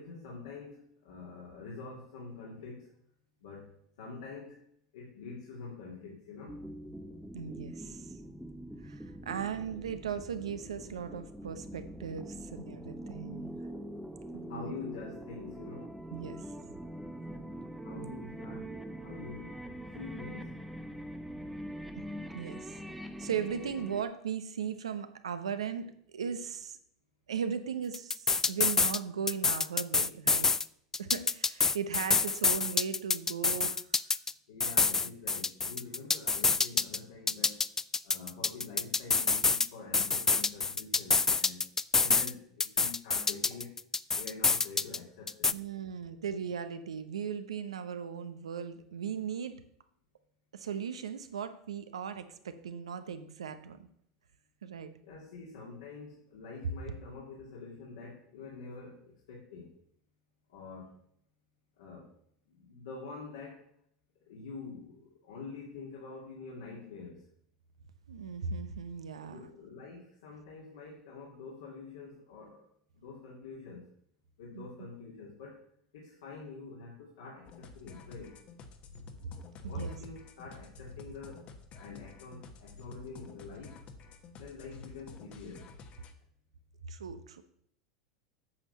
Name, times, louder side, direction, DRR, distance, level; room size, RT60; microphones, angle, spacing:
voice 1, 0.0-2.9 3.4-4.6 4.9-6.6 14.5-16.0 17.8-19.6 19.9-20.6 34.5-37.6 38.0-41.7 41.9-43.8 44.1-45.6 55.0-59.8 60.5-61.0 61.8-62.2 62.5-63.6 64.3-67.3 69.2-72.7 72.9-73.9 74.4-75.6 75.9-78.4 79.6-83.8 84.4-85.6, left 4 dB, 75° left, -4 dB, 2.3 m, -46 dB
sound 1, 6.5-24.0, right 1 dB, ahead, 0.8 m, -44 dB
voice 2, 7.3-8.1 8.8-13.5 14.3-14.7 16.1-16.5 21.9-22.0 22.3-22.8 23.2-26.8 27.3-30.5 31.0-33.9 45.5-49.6 50.5-53.9 54.6-54.9 68.1-69.4 74.5-74.7 79.2-79.3 79.6-80.0 86.9-87.4, right 7 dB, 85° right, 10 dB, 0.9 m, -37 dB
sound 2, 27.9-29.0 29.3-30.6 30.9-34.3 34.6-37.0 37.3-39.7 39.9-42.3 42.6-45.0 45.3-45.5, left 4 dB, 15° left, 0.3 m, -27 dB
sound 3, 77.5-86.1, left 4 dB, 45° left, 1.2 m, -51 dB
8.8 x 6.3 x 5.5 m, 0.68 s
hypercardioid pair, 90°, 3 cm